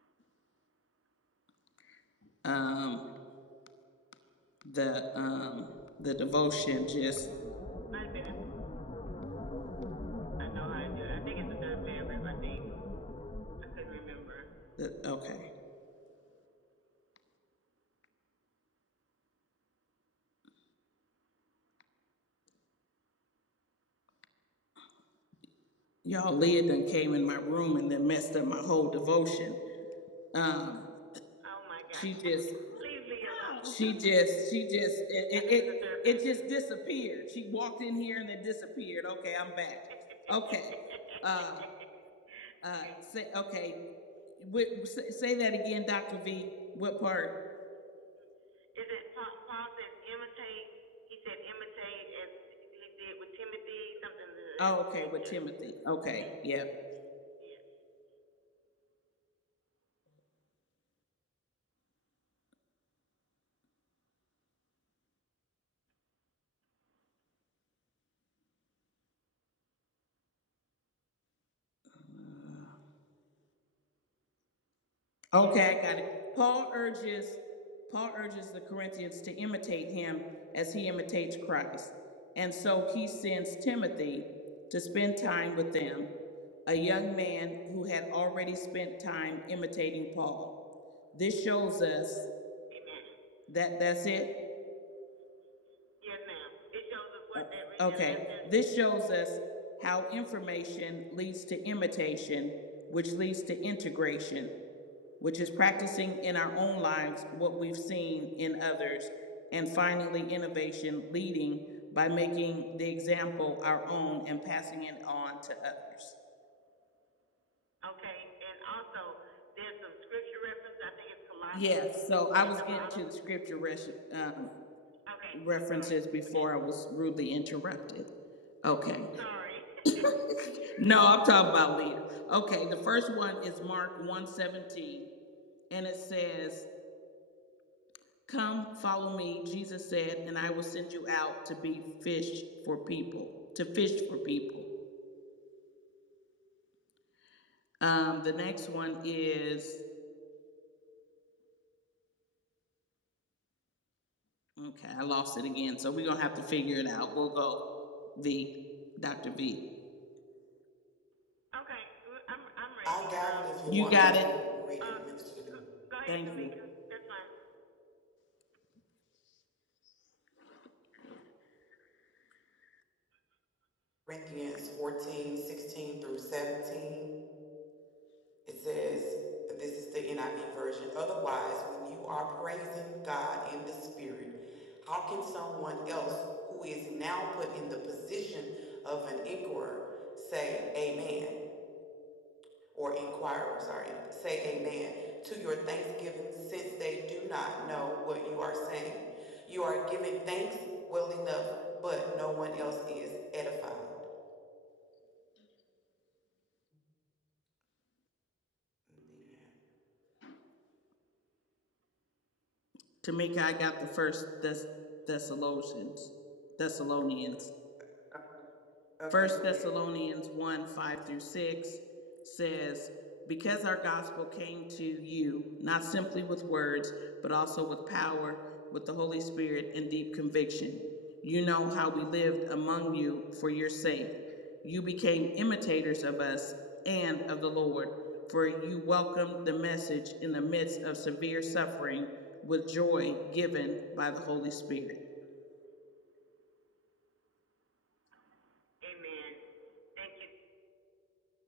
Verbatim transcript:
um, the um, the devotion just. I think I know how to do it. I think it's the third paragraph. I think I couldn't remember. The, okay. Y'all, Leah done came in my room and then messed up my whole devotion. Um, oh my God! She just, Please, Leah. she just, she just, it, it, it, it just disappeared. She walked in here and it disappeared. Okay, I'm back. Okay, uh, uh, say, okay, w say that again, Doctor V. What part? Is it Paul, Paul says imitate? He said imitate as he did with Timothy. Something. Oh, okay, with Timothy. Okay, yeah. Okay, I got it. Paul urges, Paul urges the Corinthians to imitate him as he imitates Christ. And so he sends Timothy to spend time with them, a young man who had already spent time imitating Paul. This shows us that that's it? Yes, ma'am. It shows us what that Okay. This shows us how information leads to imitation, which leads to integration, which is practicing in our own lives what we've seen in others, and finally innovation leading by making the example our own and passing it on to others. Okay, and also there's some scripture reference, I think it's Colossians. Yes, so I was getting to the scripture um, okay. references before I was rudely interrupted. Okay. Sorry. No, I'm talking about Leah. Okay, the first one is Mark one seventeen, and it says, "Come, follow me," Jesus said, "and I will send you out to be fish for people, to fish for people." Um, the next one is, okay, I lost it again, so we're going to have to figure it out. We'll go V, Doctor V. Okay, I'm, I'm ready. I got it. If you you got it? Read it. Uh, go ahead. Thank you. That's fine. Corinthians fourteen, sixteen through seventeen. It says, this is the N I V version, "Otherwise, when you are praising God in the Spirit, how can someone else who is now put in the position of an inquirer say amen? Or inquirer, sorry, say amen to your thanksgiving, since they do not know what you are saying? You are giving thanks well enough, but no one else is edified." Tamika, I got the first Thess Thessalonians. Thessalonians. Okay. First Thessalonians one, five through six says, "Because our gospel came to you, not simply with words, but also with power, with the Holy Spirit and deep conviction. You know how we lived among you for your sake. You became imitators of us and of the Lord, for you welcomed the message in the midst of severe suffering with joy given by the Holy Spirit."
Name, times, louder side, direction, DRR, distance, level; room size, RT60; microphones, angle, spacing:
voice 1, 2.4-3.0 4.6-5.7 6.0-7.3 14.8-15.5 24.8-24.9 26.0-29.6 30.3-30.8 31.9-32.4 33.2-35.6 36.0-39.8 40.3-40.7 41.2-41.6 42.6-42.9 43.1-43.7 44.4-47.3 54.6-56.7 72.1-72.7 75.3-76.0 76.4-77.3 77.9-80.2 80.5-81.9 82.4-84.2 84.7-86.1 86.7-90.5 91.1-92.3 93.5-94.3 97.3-97.4 97.8-98.2 98.4-99.3 99.8-102.5 102.9-104.5 105.2-109.1 109.5-111.6 111.9-116.1 121.5-124.5 125.3-128.0 128.6-129.1 129.8-135.1 135.7-136.5 138.3-143.3 143.6-144.6 147.8-149.7 154.6-157.6 158.2-158.5 159.0-159.6 163.7-164.3 166.1-166.5 170.4-170.6 171.0-171.2 210.2-210.4 213.0-214.6 215.1-216.1 216.6-217.5 219.1-221.7 222.3-222.9 223.3-228.4 228.7-230.8 231.2-234.1 234.6-236.5 236.8-237.9 238.3-242.1 242.4-244.9, left 2 dB, 60° left, 10 dB, 1.3 m, -32 dB
sound 1, 5.8-15.0, left 1 dB, 25° left, 0.8 m, -42 dB
voice 2, 7.9-8.4 10.4-12.6 13.6-14.5 31.4-32.1 32.8-33.7 35.5-36.2 40.1-40.4 40.9-42.0 42.3-43.0 48.7-50.7 51.1-52.3 52.7-55.4 56.2-56.3 57.4-57.6 75.4-75.5 92.7-93.2 96.0-98.5 117.8-121.6 122.7-123.1 123.7-123.8 125.1-125.9 126.3-126.4 129.2-130.0 161.5-163.5 164.8-165.1 165.5-165.6 165.9-167.3 209.0-209.1 248.1-248.4 248.8-249.4 250.0-250.3, right 4 dB, 75° right, 10 dB, 1.3 m, -44 dB
voice 3, 162.8-164.1 164.7-165.7 174.1-177.1 178.5-179.1 179.5-186.2 186.5-189.8 190.2-191.3 192.7-200.6 200.9-201.5 201.8-203.9 208.9-209.4 218.1-218.2 219.0-219.3 219.6-219.7, equal, ahead, 0 dB, 4.7 m, -38 dB
25.0 x 20.0 x 7.7 m, 2.7 s
head